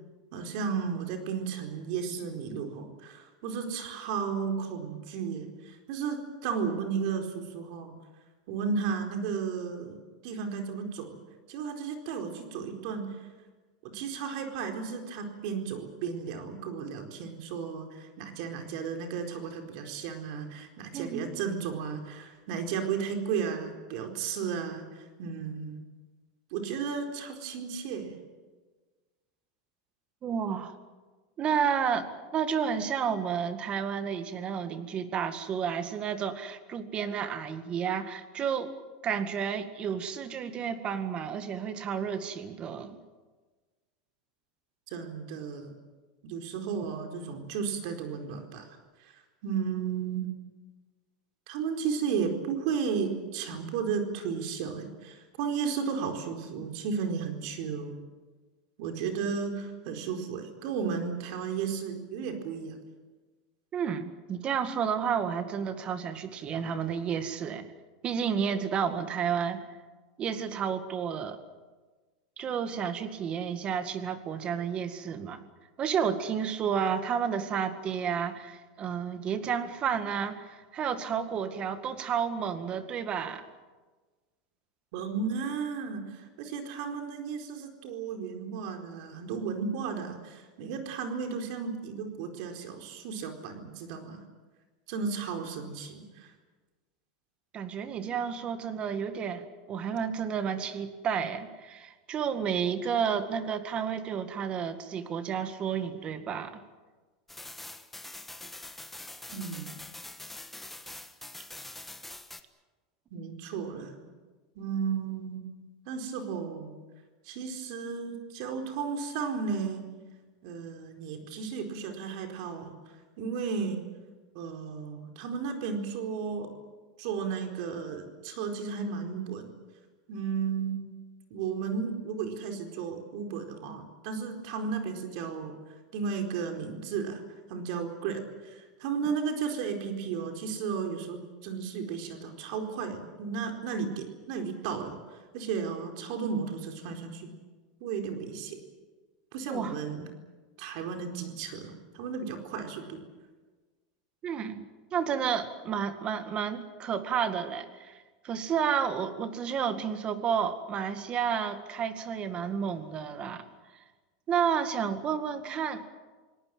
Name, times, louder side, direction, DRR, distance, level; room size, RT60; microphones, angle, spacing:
voice 1, 0.3-7.9 8.5-11.1 11.5-13.1 13.8-25.8 26.5-28.1 44.9-45.7 46.2-48.7 49.0-49.1 49.4-50.3 51.5-58.0 58.8-62.8 84.9-94.2 94.9-96.3 109.3-109.7 113.1-113.9 114.5-115.4 115.9-116.7 117.2-119.9 120.4-122.7 123.2-123.8 124.3-126.5 127.0-129.5 130.1-130.8 131.3-135.5 135.9-137.2 137.5-147.3 147.8-148.6 149.3-150.1 150.6-153.0, right 6 dB, 60° right, 4 dB, 4.4 m, -34 dB
voice 2, 20.9-21.5 30.2-30.7 31.4-38.7 39.0-43.0 63.7-67.7 68.0-69.7 70.2-71.4 72.4-75.5 75.8-83.4 95.6-95.7 97.5-106.6 149.5-149.7 154.2-154.6 154.9-163.4 164.3-165.8, right 7 dB, 30° right, 9 dB, 2.0 m, -31 dB
sound 1, 107.3-112.4, left 2 dB, 5° left, 1.4 m, -44 dB
28.5 x 18.5 x 7.8 m, 1.3 s
supercardioid pair, 140°, 4 cm